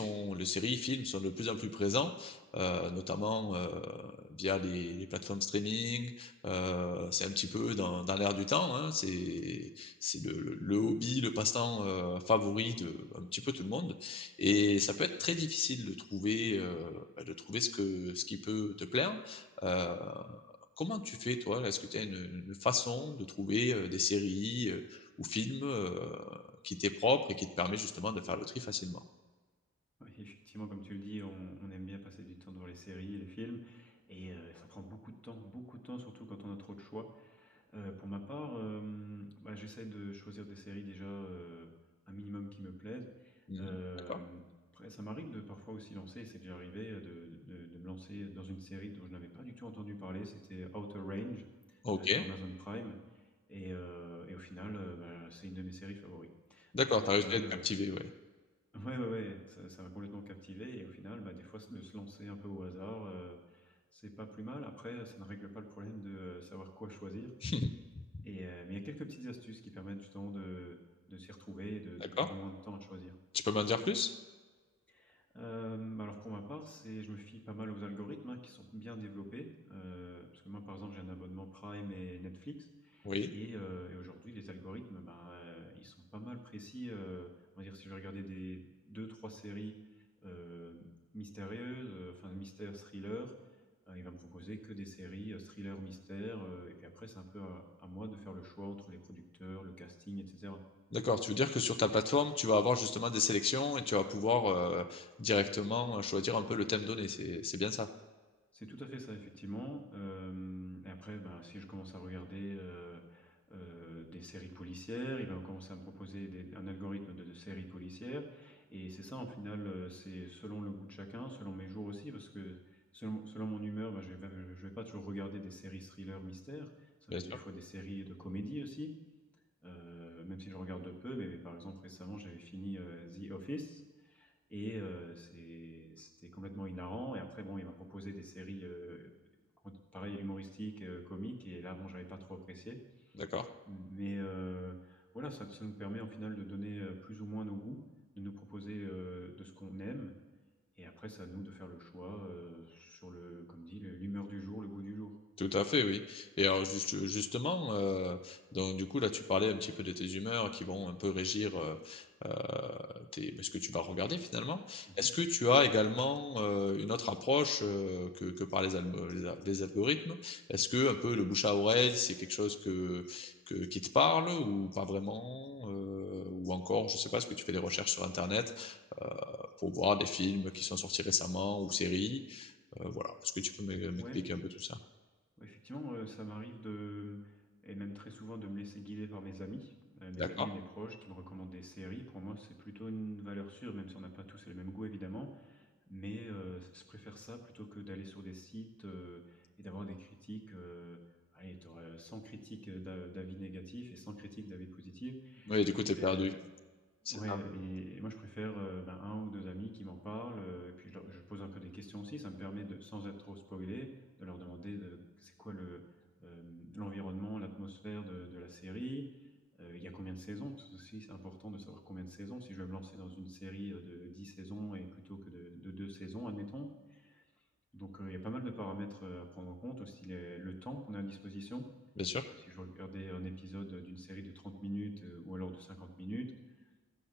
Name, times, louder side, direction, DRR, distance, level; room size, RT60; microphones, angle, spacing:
voice 1, 0.0-20.4 20.8-29.0 43.5-43.8 44.1-44.2 51.8-52.2 56.7-58.1 67.4-67.7 72.0-72.3 73.4-74.1 83.0-83.3 100.9-107.9 127.1-127.2 143.2-143.4 155.4-184.8 190.2-190.5 205.5-206.3 207.1-207.4 232.0-232.2, left 3 dB, 25° left, 6 dB, 0.4 m, -34 dB
voice 2, 30.0-41.7 42.1-44.4 44.7-53.0 53.5-56.7 57.0-57.7 58.7-67.3 68.2-70.8 71.1-73.1 74.9-87.3 87.6-89.7 90.2-90.9 91.1-93.3 93.9-100.6 108.5-128.9 129.6-139.1 139.6-143.2 143.7-147.8 148.1-150.1 150.8-155.2 164.9-165.1 183.9-184.2 185.4-201.0 201.3-205.6 206.0-206.4 207.0-213.9 214.2-215.8 216.2-219.1 219.6-227.2 227.7-231.6 232.3-236.3, equal, 5° left, 0 dB, 1.3 m, -45 dB
14.5 x 5.7 x 6.7 m, 1.4 s
head